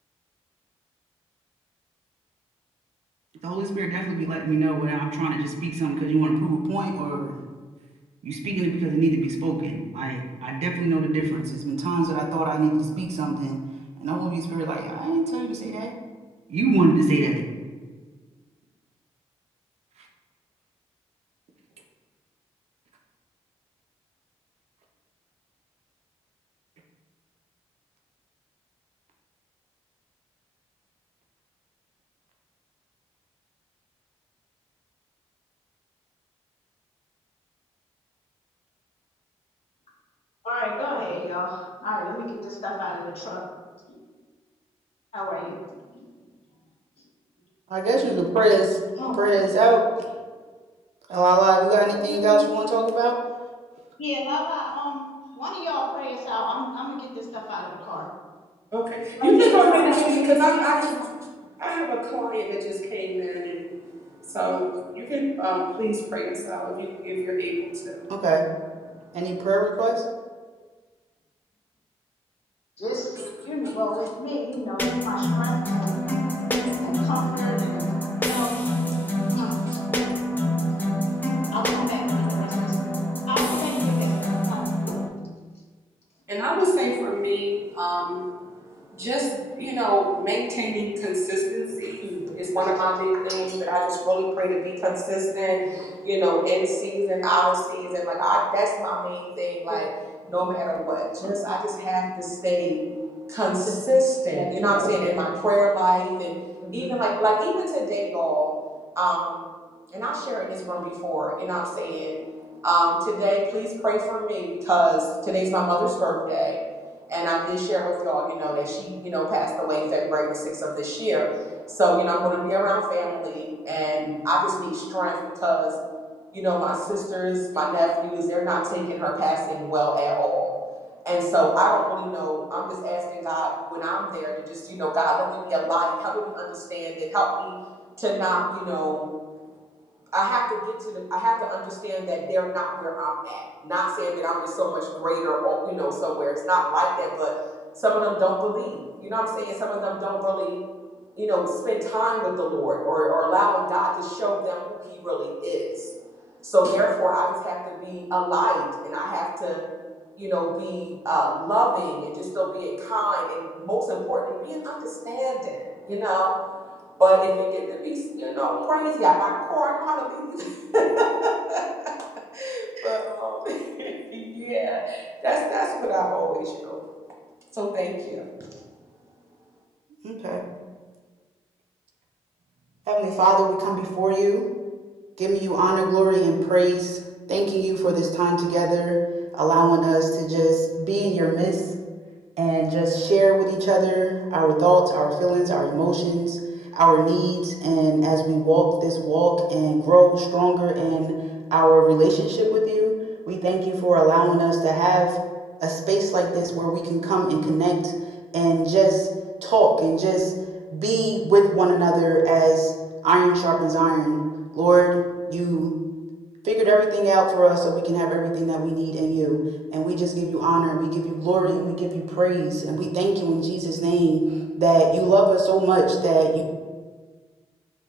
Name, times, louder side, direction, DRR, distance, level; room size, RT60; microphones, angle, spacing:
voice 1, 3.4-7.4 8.2-13.6 14.0-15.9 16.5-17.4 47.7-48.8 49.2-49.8 51.1-53.1 68.1-68.4 69.1-70.0 172.8-173.0 180.0-180.4 182.9-184.4 185.2-187.0 187.3-189.0 189.4-191.6 192.4-201.1 201.5-202.9 203.3-205.2 205.6-207.9 208.3-209.1 209.4-210.3 210.7-212.7 213.0-214.2 214.5-215.0 215.3-215.7 216.4-219.4 219.7-226.4, right 2 dB, 75° right, 2 dB, 0.4 m, -21 dB
voice 2, 40.4-43.4 43.9-44.0 45.1-46.1 49.0-49.3 52.0-52.4 54.0-55.1 55.3-58.1 59.1-61.1 72.8-73.2 73.4-75.9 76.8-77.9 78.3-78.7 79.3-79.5 81.5-82.7 83.3-84.6 84.9-85.0 92.3-92.7, left 1 dB, 60° left, -5 dB, 1.0 m, -30 dB
voice 3, 58.7-60.9 61.6-63.6 64.3-68.1 73.6-73.7 79.7-79.8 80.5-80.8 86.3-88.2 88.9-102.8 103.3-106.3 106.6-108.5 109.0-109.5 109.9-112.2 112.6-116.6 117.1-125.7 126.3-130.5 131.0-137.5 138.0-139.0 140.1-147.3 147.8-150.6 151.2-155.9 156.4-159.6 160.2-166.3 167.0-171.9 172.3-176.8 177.5-178.3, right 1 dB, 25° right, -3 dB, 1.0 m, -25 dB
sound 1, 74.8-85.1, equal, 15° left, 0.5 m, -26 dB
4.4 x 2.3 x 2.3 m, 1.4 s
cardioid pair, 50°, 11 cm